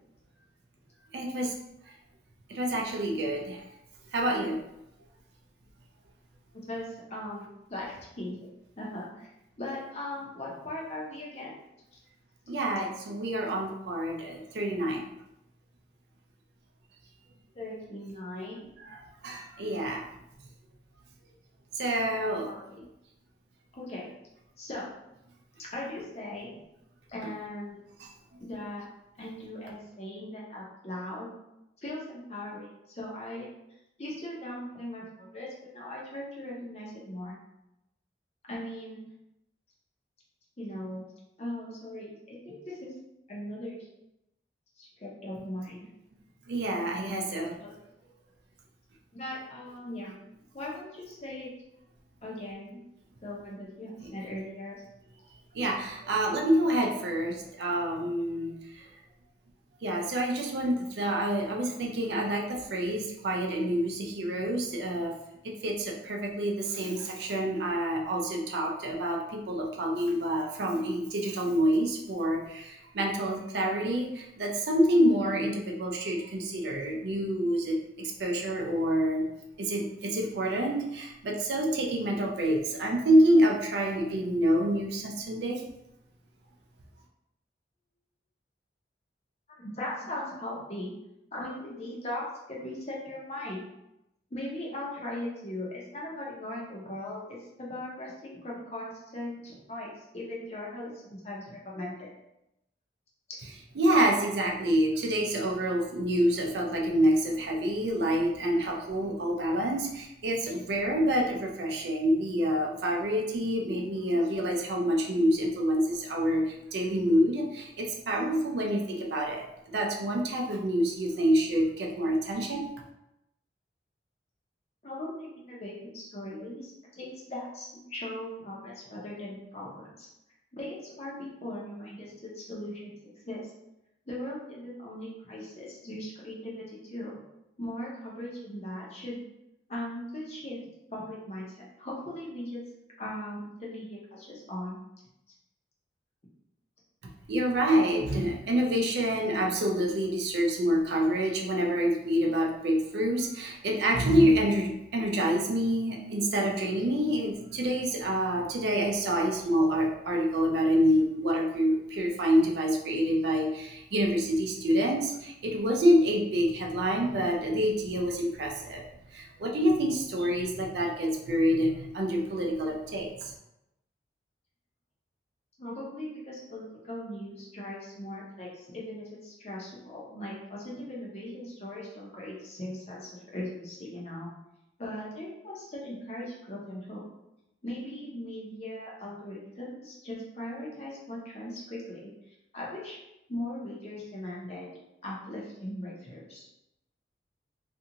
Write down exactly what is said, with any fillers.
It was it was actually good. How about you? It was um life changing. But um, what part are we again? Yeah, it's we are on the part uh, thirty-nine. Thirty nine. Yeah. So, Okay. Okay. So I do say, and the and do and saying that out loud feels empowering. So I used to downplay my progress, but now I try to recognize it more. I mean, you know, oh, sorry. I think this is another script of mine. yeah, I guess so. Okay. But um, yeah. Why don't you say it again, the one that you have said earlier? Yeah, uh, let me go ahead first. Um, yeah, so I just wanted the, I, I was thinking, I like the phrase quiet and news heroes. Uh, it fits perfectly the same section. I also talked about people unplugging uh, from a digital noise for mental clarity. That's something more individuals should consider. News exposure or is it it's important, but so taking mental breaks. I'm thinking of trying a no news Sunday. That sounds healthy. I mean, detox can reset your mind. Maybe I'll try it too. It's not about ignoring the world, it's about resting from constant noise. Even journal is sometimes recommended. Yes, exactly. Today's overall news felt like a mix of heavy, light, and helpful, all balanced. It's rare but refreshing. The uh, variety made me uh, realize how much news influences our daily mood. It's powerful when you think about it. That's one type of news you think should get more attention. Probably innovative stories, things that s- show progress rather than problems. They inspire people and remind us that solutions exist. The world isn't only crisis, there's creativity too. More coverage in that should um could shift public mindset. Hopefully we just um the media catches on. You're right. Innovation absolutely deserves more coverage. Whenever I read about breakthroughs, it actually ener- energizes me instead of draining me. It's today's uh, today I saw a small art- article about a new water pu- purifying device created by university students. It wasn't a big headline, but the idea was impressive. What do you think stories like that gets buried under political updates? Probably because political news drives more clicks, even if it's stressful. Like positive innovation stories don't create the same sense of urgency, you know. But they're the ones that encourage growth and hope. Maybe media algorithms just prioritize what trends quickly. I wish more readers demanded uplifting breakthroughs.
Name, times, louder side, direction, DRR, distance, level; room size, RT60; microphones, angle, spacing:
voice 1, 1.1-1.6 2.5-3.7 4.1-4.6 12.5-15.0 18.9-19.0 19.2-20.1 21.8-22.5 22.7-22.8 46.5-47.6 55.5-58.9 59.8-65.2 65.4-79.3 79.6-85.6 103.8-122.7 147.3-168.8 169.1-173.3, equal, 70° right, 0 dB, 0.4 m, -27 dB
voice 2, 6.5-8.5 8.8-9.3 9.6-11.5 11.9-12.0 17.5-18.7 22.4-22.9 23.7-24.1 24.6-24.9 25.7-26.6 27.1-27.8 28.4-28.8 29.2-31.3 31.8-32.7 32.9-33.5 34.0-37.4 38.5-39.1 40.6-41.1 41.4-42.9 43.3-43.9 44.8-45.9 47.6-47.7 49.1-50.2 50.5-51.5 52.2-52.8 53.2-54.8 55.8-55.9 89.5-90.9 91.3-93.7 94.3-102.1 124.8-130.1 130.5-133.0 133.3-133.5 134.1-137.2 137.6-139.2 139.7-140.6 140.9-142.6 143.0-144.8 175.6-184.3 184.8-187.0 187.6-192.1 192.5-193.0 193.3-194.7 195.0-196.5, left 1 dB, 35° left, -4 dB, 0.7 m, -39 dB
2.5 x 2.4 x 2.8 m, 0.86 s
head